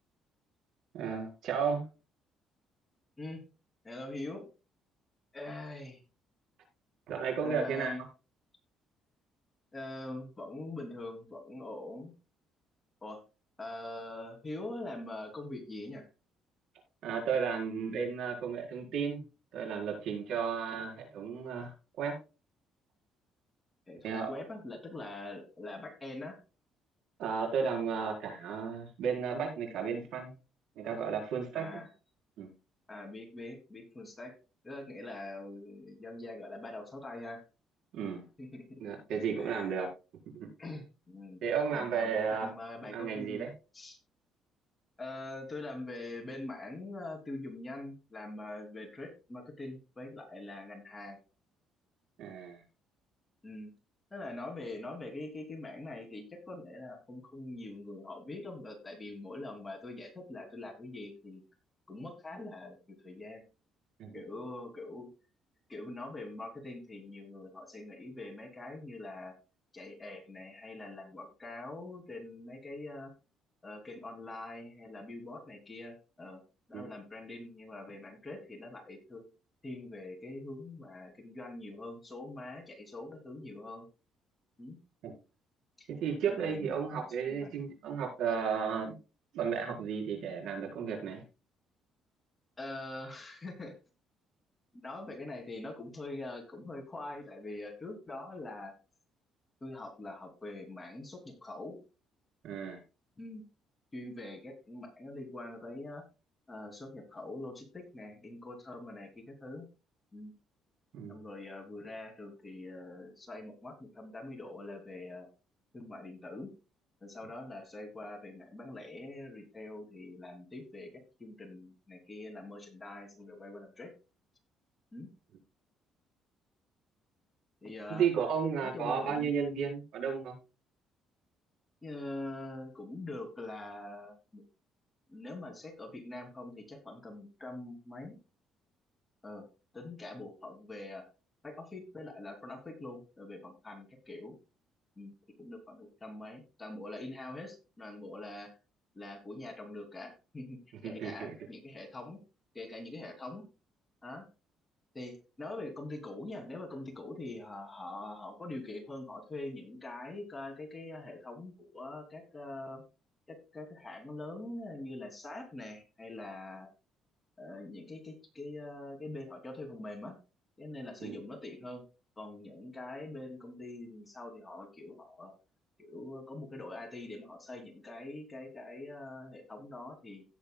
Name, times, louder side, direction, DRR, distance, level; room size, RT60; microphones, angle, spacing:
voice 1, 0.9-1.9 7.1-8.0 17.0-19.2 19.5-22.2 24.0-24.3 27.2-30.3 30.8-31.8 32.4-32.5 37.9-38.3 38.8-39.9 40.3-40.5 41.4-42.5 42.8-43.5 52.2-52.6 64.0-64.2 76.7-76.8 85.0-85.1 85.9-89.0 89.3-91.2 102.4-102.8 110.9-111.1 127.9-130.4 150.8-151.3 171.0-171.2, right 6 dB, 70° right, 1 dB, 4.5 m, -33 dB
voice 2, 3.8-4.4 5.3-6.0 7.4-8.0 9.7-12.1 13.0-13.2 13.6-16.1 23.9-26.4 31.5-31.9 32.9-34.4 34.6-37.4 38.4-38.8 39.4-39.8 40.6-41.4 41.7-43.5 43.7-44.0 45.0-51.2 53.4-53.7 54.1-61.4 61.9-63.4 64.1-65.1 65.7-69.4 69.7-73.1 73.6-76.4 76.7-79.2 79.6-83.9 84.6-84.8 85.8-85.9 86.3-87.5 92.6-93.7 94.7-98.7 99.6-101.8 103.2-103.4 103.9-106.0 106.5-109.7 110.1-110.3 111.1-115.3 115.7-116.5 117.0-123.9 124.9-125.1 127.6-128.1 128.6-129.3 131.8-134.4 135.1-138.2 139.2-139.5 139.7-141.1 141.4-144.3 145.0-145.1 145.4-148.6 148.9-152.2 152.5-153.4 154.0-154.3 154.9-162.8 163.3-166.7 167.4-170.1 170.6-171.8 172.2-175.3 175.8-180.2, left 2 dB, 15° left, 2 dB, 2.8 m, -44 dB
17.0 x 7.7 x 2.3 m, 0.31 s
cardioid pair, 150°, 0 cm